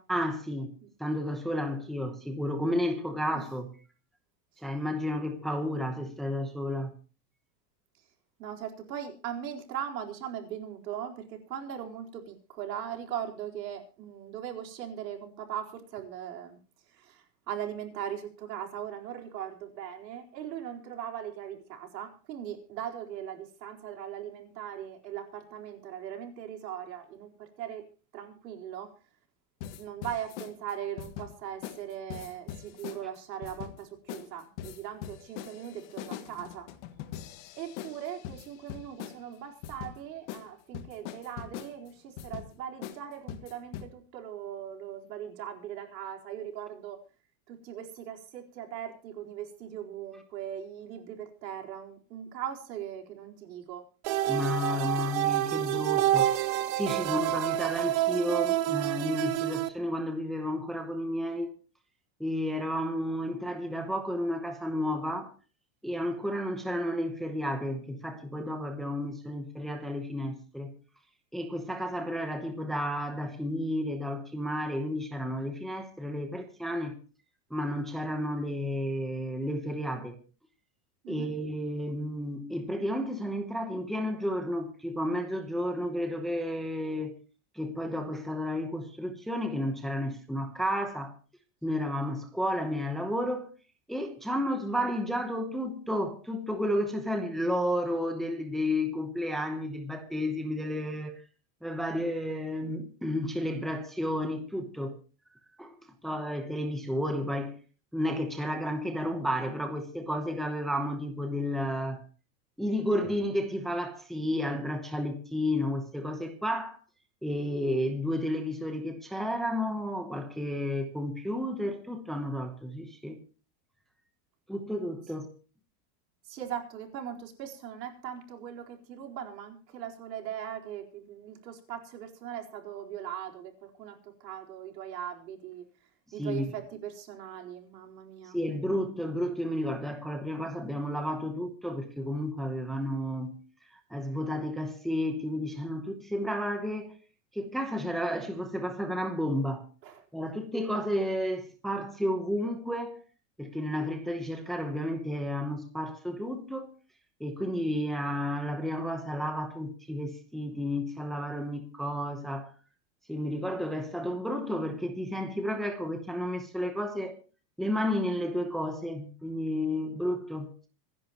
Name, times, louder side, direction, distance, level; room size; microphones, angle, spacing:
voice 1, 0.1-0.7 1.0-3.7 4.6-6.9 54.3-56.4 56.7-61.5 62.2-65.3 65.8-70.7 71.3-77.0 77.5-80.2 81.1-87.1 87.6-91.1 91.6-93.5 93.9-101.1 101.6-104.9 105.6-105.7 106.0-107.5 107.9-112.0 112.6-116.8 117.2-123.2 124.5-125.3 136.2-136.5 138.3-143.4 143.9-146.9 147.3-149.6 150.1-153.0 153.4-156.7 157.2-162.5 163.1-167.1 167.6-170.7, equal, ahead, 0.9 m, -32 dB
voice 2, 8.4-16.6 16.9-27.9 28.1-28.9 29.8-36.7 37.6-47.0 47.5-53.8 81.0-81.3 126.3-134.0 134.2-135.7 136.1-138.4 149.8-150.0, right 10 dB, 80° right, 4.5 m, -39 dB
sound 1, 29.6-30.5 31.0-31.3 31.6-31.8 32.1-33.0 33.4-33.8 34.1-34.3 34.6-39.2 39.6-39.9 40.3-40.4 40.7-41.7 42.2-42.5 42.8-43.0 43.3-43.9, left 11 dB, 45° left, 1.6 m, -41 dB
sound 2, 54.0-59.7, right 14 dB, 30° right, 0.8 m, -28 dB
26.5 x 10.5 x 3.0 m
supercardioid pair, 175°, 49 cm